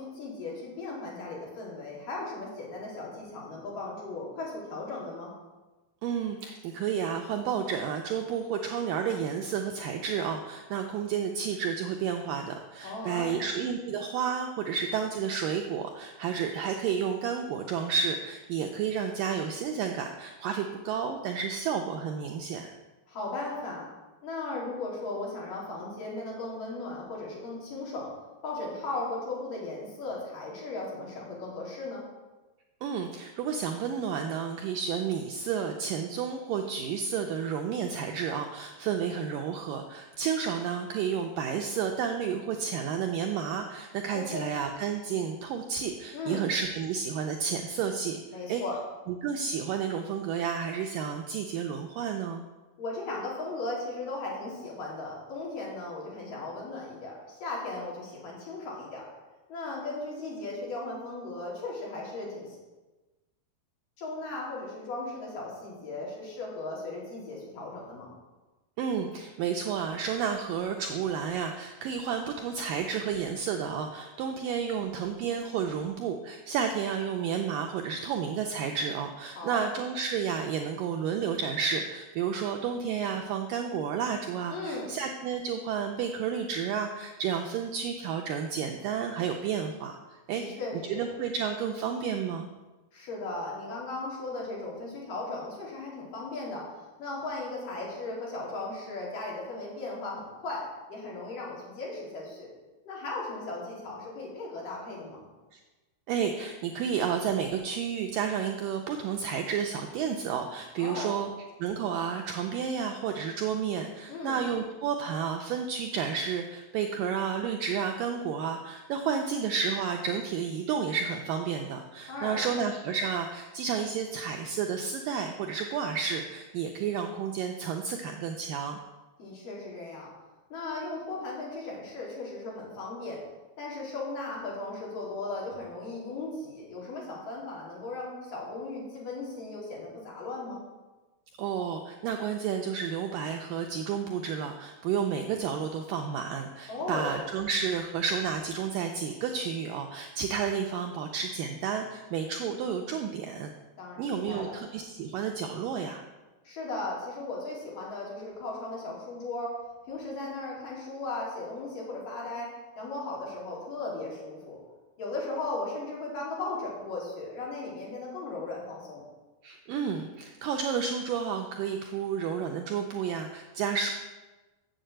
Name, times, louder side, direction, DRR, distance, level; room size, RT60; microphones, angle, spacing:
voice 1, 0.0-5.3 12.8-13.5 23.1-23.9 24.2-28.1 28.4-32.0 44.1-44.5 46.1-46.5 48.3-48.8 52.8-59.1 59.5-62.6 64.0-68.1 79.4-79.6 84.5-85.0 90.3-91.1 92.9-96.7 97.0-100.6 100.9-102.5 102.9-105.2 110.8-111.2 114.1-114.4 122.1-122.5 129.2-130.1 130.5-133.2 133.6-140.6 146.7-147.2 153.8-154.5 156.4-159.5 159.9-164.6 165.0-169.0, left 2 dB, 55° left, -4 dB, 4.1 m, -37 dB
voice 2, 6.0-22.7 32.8-48.2 48.5-48.6 49.1-52.4 68.8-90.0 90.3-90.4 90.9-92.5 105.5-105.6 106.1-111.3 111.6-128.8 141.4-153.5 154.0-156.0 169.4-173.9, right 7 dB, 85° right, 4 dB, 1.9 m, -31 dB
7.9 x 7.3 x 7.7 m, 1.2 s
omnidirectional pair, 4.7 m